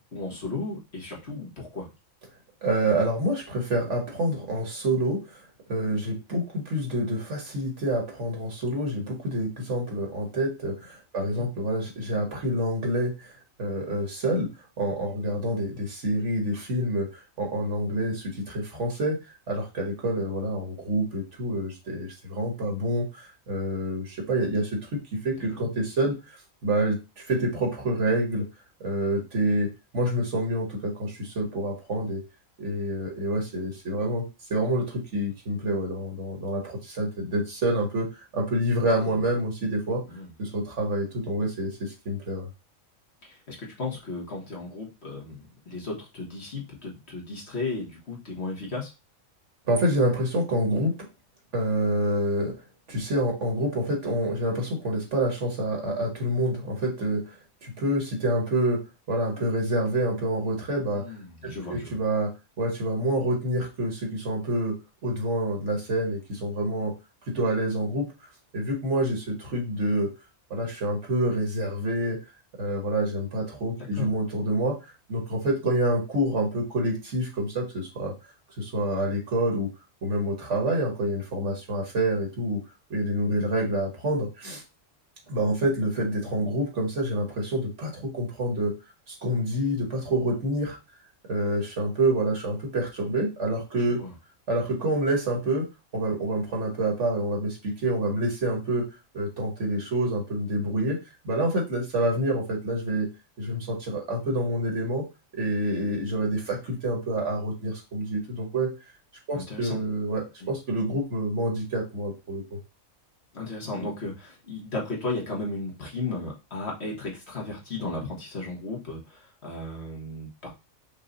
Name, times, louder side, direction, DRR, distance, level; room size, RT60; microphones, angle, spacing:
voice 1, 0.1-1.9 11.3-11.4 25.5-25.7 38.8-39.1 40.0-40.3 43.2-48.9 60.9-62.0 73.9-74.1 93.9-94.1 109.3-109.8 110.4-110.5 113.3-120.5, left 3 dB, 50° left, -2 dB, 1.6 m, -35 dB
voice 2, 2.6-5.4 5.7-13.3 13.6-14.5 14.8-19.2 19.5-26.1 26.6-28.4 28.8-29.7 29.9-32.2 32.6-34.2 34.5-38.1 38.3-40.0 40.4-42.5 49.7-50.9 51.5-52.5 52.9-57.2 57.6-58.8 59.1-61.0 61.4-62.3 62.6-64.8 65.0-66.9 67.3-68.1 68.5-70.1 70.5-72.2 72.6-74.7 75.1-78.1 78.6-79.7 80.0-82.6 82.9-84.6 85.3-88.7 89.1-90.8 91.3-94.0 94.5-95.6 95.9-98.8 99.1-101.0 101.2-103.1 103.4-105.0 105.3-108.7 109.3-112.6, right 1 dB, 60° right, 1 dB, 1.6 m, -27 dB
5.5 x 2.4 x 3.8 m, 0.27 s
omnidirectional pair, 1.5 m